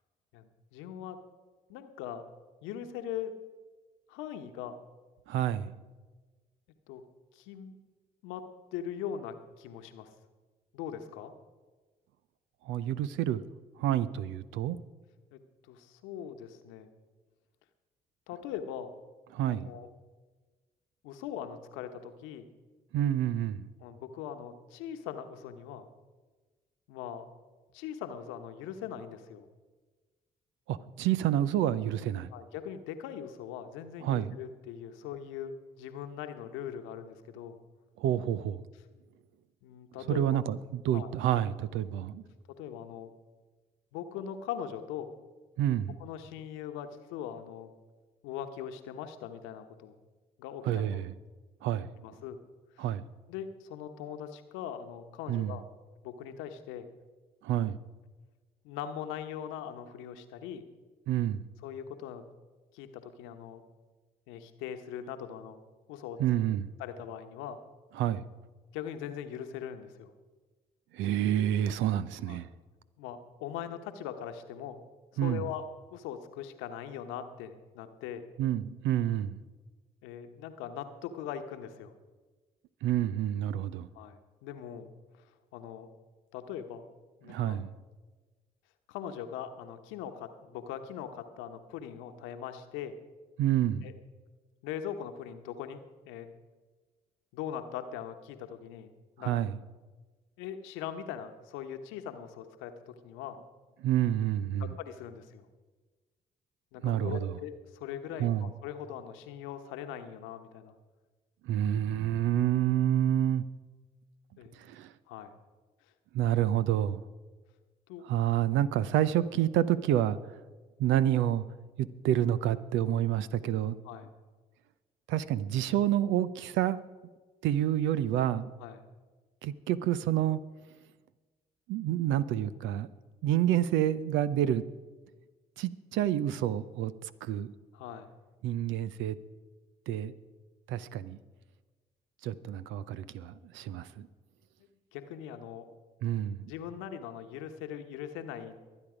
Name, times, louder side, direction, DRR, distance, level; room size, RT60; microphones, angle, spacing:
voice 1, 0.3-1.2 1.7-2.2 2.6-3.3 4.1-4.8 6.9-7.0 7.3-7.8 8.2-8.4 8.7-10.1 10.7-11.3 15.3-15.4 15.7-16.9 18.3-18.9 19.5-19.9 21.0-22.5 23.8-25.9 26.9-27.2 27.7-29.5 32.3-37.6 39.6-40.4 40.9-41.1 42.6-43.1 43.9-45.1 46.0-47.7 48.2-49.9 50.4-50.7 52.0-52.4 52.8-52.9 53.3-55.6 56.0-56.9 58.6-60.6 61.6-62.2 62.7-63.6 64.3-65.6 65.9-66.2 66.8-67.6 68.7-70.1 72.3-72.4 73.0-74.8 75.1-75.6 75.9-78.2 80.0-81.9 83.9-84.9 85.5-85.9 86.3-86.8 87.2-87.6 88.9-92.9 93.8-93.9 94.6-96.3 97.3-98.9 99.2-99.4 100.4-103.4 104.6-105.4 106.7-110.7 114.4-114.6 115.1-115.3 117.9-118.0 123.8-124.1 128.6-128.8 137.7-138.1 144.9-145.6 146.5-148.6, left 9 dB, 75° left, 8 dB, 1.1 m, -41 dB
voice 2, 5.3-5.7 12.6-13.4 13.8-14.8 19.3-19.7 22.9-23.7 30.7-32.3 34.0-34.4 38.0-38.6 40.0-42.2 45.6-45.9 50.6-51.1 51.6-51.9 52.8-53.0 55.3-55.6 57.4-57.8 61.1-61.4 66.2-66.7 67.9-68.2 70.9-72.5 75.2-75.4 78.4-79.4 82.8-83.9 87.2-87.7 93.4-93.9 99.2-99.6 103.8-104.8 106.8-107.4 108.2-108.5 111.4-113.4 114.6-114.9 116.1-117.0 118.0-120.4 120.8-121.4 121.8-123.8 125.1-126.8 127.4-128.5 129.4-130.4 131.7-132.9 133.2-134.6 135.6-137.5 138.4-139.2 139.9-140.1 140.7-141.2 142.2-144.1 146.0-146.5, right 11 dB, 70° right, 16 dB, 0.6 m, -28 dB
22.5 x 9.1 x 5.0 m, 1.3 s
hypercardioid pair, 45°, 20 cm